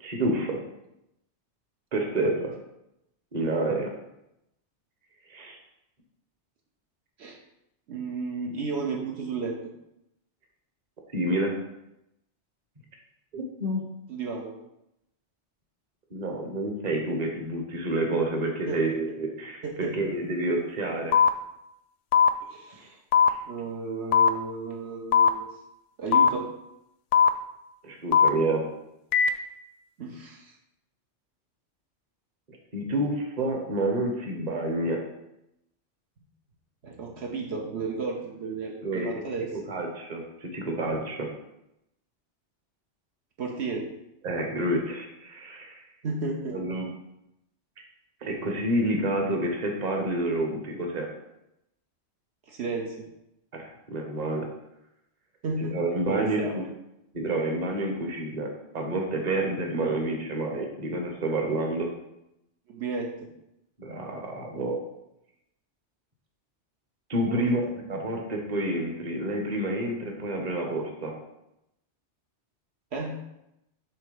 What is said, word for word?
Si tuffa per terra, in aria. Mm, io le butto sul letto, Simile? Mm. sul divano. No, non sei tu che ti butti sulle cose perché sei, perché devi oziare. Eh, aiuto. Scusami, eh. Si tuffa ma non si bagna. Eh, ho capito, me lo ricordo il indovinello, l'hai E fatto tipo adesso. calcio, se tipo calcio. Portiere. Eh, good. Allora, è così delicato che se parli lo rompi, cos'è? Il silenzio. Eh, meno male. Si trova in Come bagno e in siamo? cu- si trova in bagno e in cucina. A volte perde, ma non vince mai. Di cosa sto parlando? Rubinetto. Bravo. Tu prima Porta. apri la porta e poi entri. Lei prima entra e poi apre la porta. Eh?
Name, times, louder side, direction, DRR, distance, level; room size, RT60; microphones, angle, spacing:
voice 1, 0.0-0.6 1.9-2.5 3.3-3.9 5.3-5.6 11.1-11.5 13.3-13.8 16.1-19.6 19.9-21.1 23.3-23.4 27.8-28.6 32.7-35.0 38.8-39.1 39.5-41.3 44.2-45.8 46.5-46.9 48.2-51.1 53.5-54.4 55.7-56.6 57.1-58.5 58.7-61.9 63.8-64.7 67.1-71.1, right 1 dB, 40° right, 2 dB, 1.1 m, -28 dB
voice 2, 7.9-9.6 14.1-14.6 18.7-18.9 19.6-20.0 22.4-23.0 23.5-25.5 26.0-26.5 30.0-30.5 36.8-39.6 43.4-43.9 46.0-46.6 52.5-53.1 55.4-55.8 56.1-56.7 62.7-63.1 67.3-67.5 72.9-73.2, right 4 dB, 65° right, 1 dB, 1.0 m, -33 dB
sound 1, 21.1-21.3 22.1-22.3 23.1-23.3 24.1-24.3 25.1-25.3 26.1-26.3 27.1-27.3 28.1-28.3 29.1-29.3, left 7 dB, 85° left, 0.9 m, -18 dB
7.5 x 3.3 x 5.2 m, 0.85 s
omnidirectional pair, 1.2 m